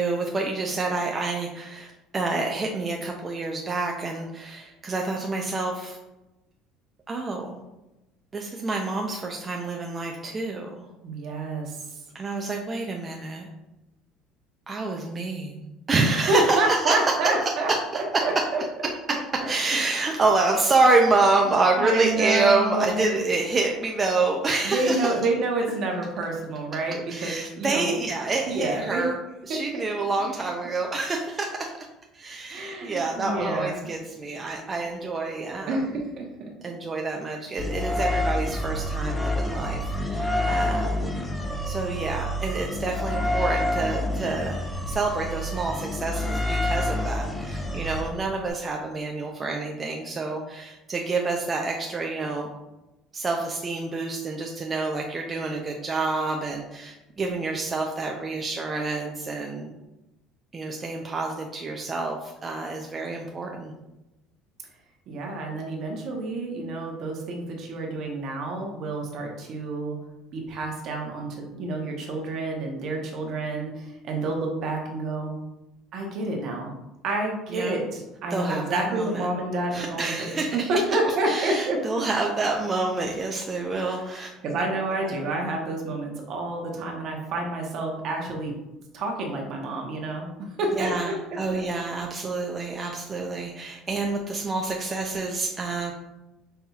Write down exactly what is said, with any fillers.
With what you just said, I, I uh, it hit me a couple years back, and because I thought to myself, "Oh, this is my mom's first time living life too." Yes. And I was like, "Wait a minute, I was mean." Oh, I'm sorry, mom. I I really am. I did. know. It hit me though. They know they know it's never personal, right? Because, you They, know yeah, it hit yeah. her. She knew a long time ago. Yeah, that one always Yeah. gets me. I, I enjoy um, enjoy that much. It, it is everybody's first time living life. Um, so yeah, it, it's definitely important to to celebrate those small successes because of that. You know, none of us have a manual for anything. So to give us that extra, you know, self-esteem boost and just to know like you're doing a good job and giving yourself that reassurance and you know staying positive to yourself uh, is very important. Yeah, and then eventually, you know, those things that you are doing now will start to be passed down onto, you know, your children and their children, and they'll look back and go, "I get it now. I get Yep. it. I They'll know have that exactly what moment. mom and dad are going through." They'll have that moment. Yes, they will. 'Cause I know I do. I have those moments all the time, and I find myself actually talking like my mom, you know? Yeah. Oh, yeah. Absolutely. Absolutely. And with the small successes, uh,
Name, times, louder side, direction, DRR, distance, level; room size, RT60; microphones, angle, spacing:
voice 1, 0.0-6.0 7.1-7.6 8.3-10.9 12.1-13.5 14.7-17.0 17.4-17.5 17.9-18.2 19.5-25.1 27.1-29.2 29.5-31.7 32.1-35.8 36.6-41.0 41.6-52.5 53.1-59.7 60.5-63.7 77.5-77.8 78.3-79.3 79.7-80.7 81.3-84.6 85.0-85.2 90.7-91.1 91.4-95.9, right 3 dB, 30° right, 1 dB, 0.5 m, -27 dB
voice 2, 11.0-11.8 16.0-17.7 18.2-18.6 21.8-23.1 24.6-27.9 28.5-29.0 29.5-29.6 32.5-33.8 35.7-36.2 40.4-41.2 65.1-70.0 70.3-75.4 75.9-76.7 77.0-81.8 83.8-84.0 84.4-88.5 88.9-90.3 90.6-91.1, right 2 dB, 60° right, 1 dB, 1.0 m, -28 dB
sound 1, 37.6-48.5, left 1 dB, 15° left, 0.6 m, -28 dB
5.5 x 2.7 x 2.4 m, 0.96 s
hypercardioid pair, 70°, 0 cm